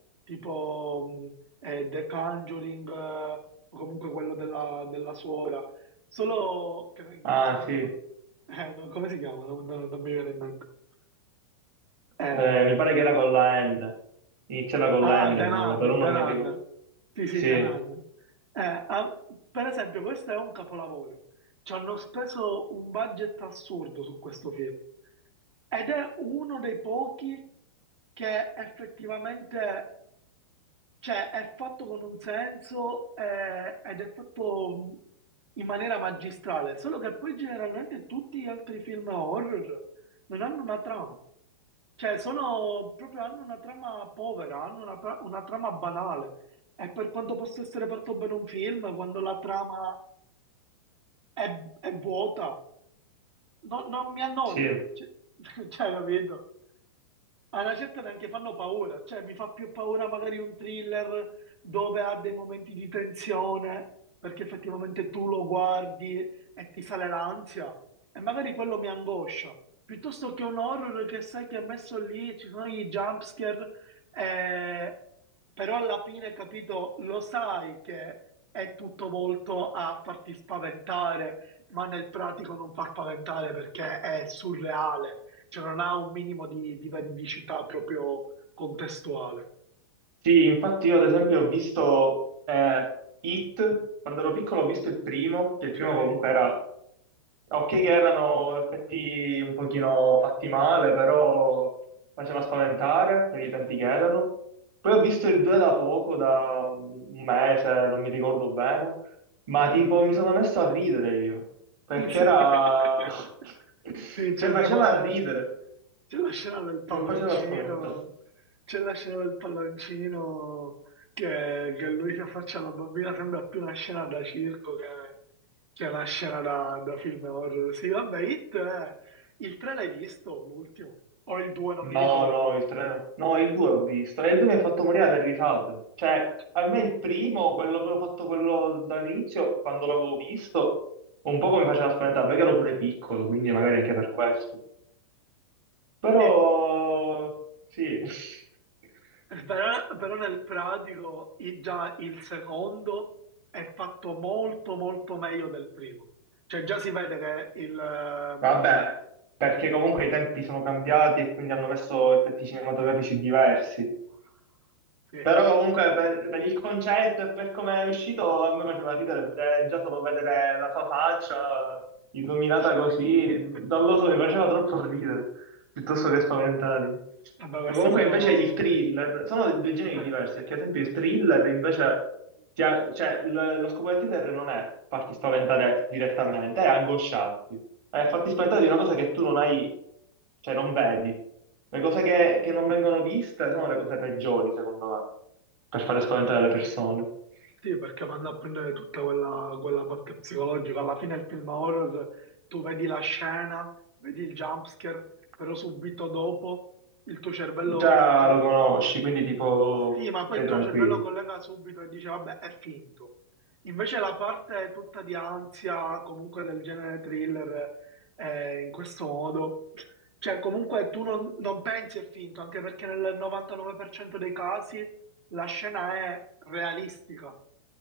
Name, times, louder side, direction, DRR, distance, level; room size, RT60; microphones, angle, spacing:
voice 1, 0.3-1.3 1.6-3.4 3.7-5.7 6.1-7.9 8.5-10.6 12.2-12.8 15.0-16.6 17.2-18.0 18.5-19.1 19.5-21.2 21.7-24.7 25.7-27.4 28.2-29.8 31.0-35.0 35.6-39.8 40.3-41.2 42.0-46.3 46.8-50.0 51.4-52.6 53.6-55.1 55.4-56.4 57.5-61.3 61.6-63.8 64.2-66.3 66.6-67.7 68.1-69.5 69.9-74.9 75.6-78.2 78.5-88.2 88.6-89.4 95.7-96.1 112.0-113.3 114.2-115.2 116.1-118.1 118.7-125.1 125.8-131.0 131.3-132.5 146.2-146.3 149.3-153.0 153.5-156.0 156.5-158.6 165.1-165.3 172.6-172.7 173.0-173.4 177.4-178.6 179.9-180.2 197.6-203.7 204.0-205.0 205.4-206.6 207.1-207.9 208.2-208.4 209.3-213.1 213.6-219.9 220.2-224.9 225.3-226.2 226.5-227.3, right 5 dB, 80° right, 3 dB, 2.2 m, -33 dB
voice 2, 7.2-7.9 12.3-13.9 14.5-16.5 17.4-17.7 54.6-54.8 90.2-92.2 92.5-92.9 93.2-96.6 97.5-101.7 102.2-104.3 104.8-108.9 109.5-111.4 111.9-113.3 113.9-115.4 116.9-118.0 131.8-140.7 141.2-144.4 146.0-147.3 147.8-148.4 158.4-159.0 159.4-163.9 165.2-171.8 172.1-175.3 175.8-177.0 177.7-182.0 182.6-187.6 187.9-189.7 190.4-191.2 191.7-195.0 195.7-197.1 207.7-210.0 210.4-211.0, right 4 dB, 50° right, 3 dB, 2.6 m, -24 dB
11.0 x 7.9 x 3.7 m, 0.72 s
hypercardioid pair, 115°, 14 cm